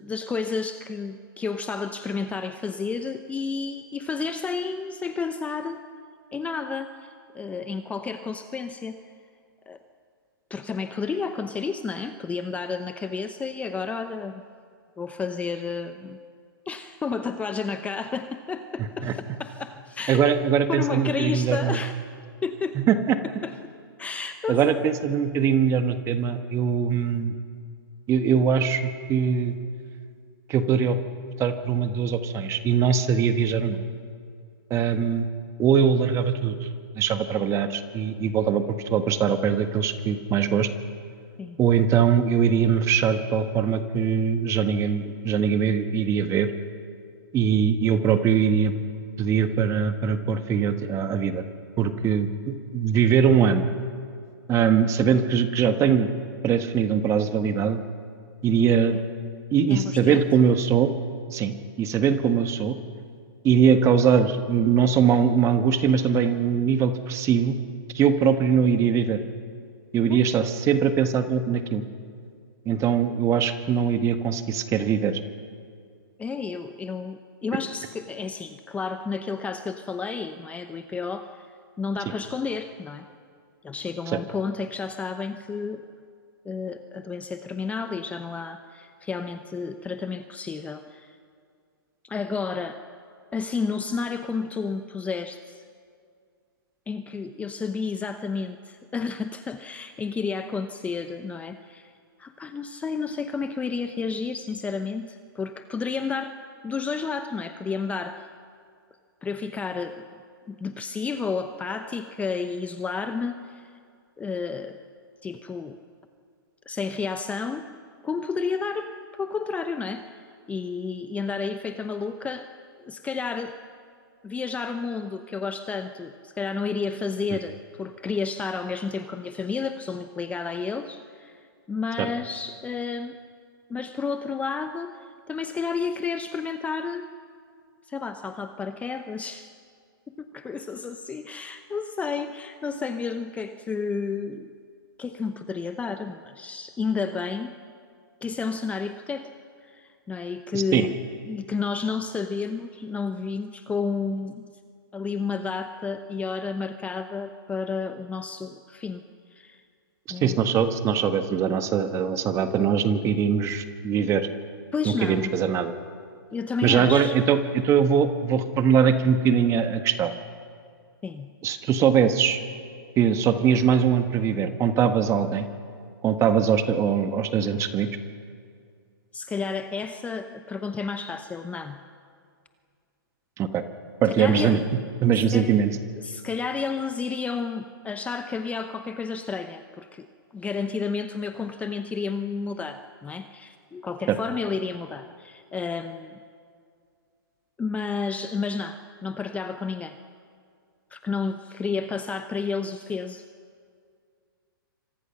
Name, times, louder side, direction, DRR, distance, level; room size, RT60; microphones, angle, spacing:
voice 1, 0.0-5.8 6.3-9.0 9.7-9.8 10.5-14.4 15.0-16.2 16.7-20.2 20.7-22.0 22.4-22.8 23.4-23.6 24.0-24.9 41.4-41.6 58.9-59.0 59.7-60.2 70.1-70.4 76.2-81.5 81.8-83.1 83.6-85.8 86.4-91.1 92.0-92.8 93.3-95.6 96.9-101.9 102.2-106.4 106.6-108.3 109.2-110.0 110.5-113.6 114.2-114.8 115.2-115.8 116.7-117.6 118.0-120.1 120.5-122.5 122.8-123.6 124.2-131.4 131.7-133.2 133.7-137.1 137.9-139.5 140.2-144.5 145.0-147.5 148.2-149.3 149.6-151.0 151.2-154.5 154.9-159.0 159.3-159.6 160.1-160.4 164.7-165.3 166.3-167.2 171.0-171.3 179.1-181.8 184.1-184.6 185.1-185.5 186.0-190.1 190.3-196.2 197.6-200.0 200.9-203.2, left 5 dB, 10° left, 8 dB, 0.8 m, -31 dB
voice 2, 20.1-21.8 22.7-23.2 24.5-27.3 28.1-29.6 30.5-31.0 31.4-33.8 34.7-35.3 35.6-36.7 36.9-40.7 41.6-46.5 47.3-48.7 49.2-51.4 51.8-53.7 54.5-56.1 56.4-57.8 58.4-58.9 59.5-60.9 61.3-62.8 63.4-67.5 67.9-69.2 69.9-71.8 72.6-75.2 84.1-84.2 132.0-132.1 150.5-150.9 160.2-164.3 164.8-165.7 166.6-170.1 171.4-172.4 173.0-175.5 176.0-177.9 183.4-183.6 184.0-184.6 185.0-185.8 194.1-194.2, right 7 dB, 25° right, 8 dB, 1.6 m, -22 dB
28.0 x 26.0 x 5.9 m, 2.2 s
hypercardioid pair, 130°, 12 cm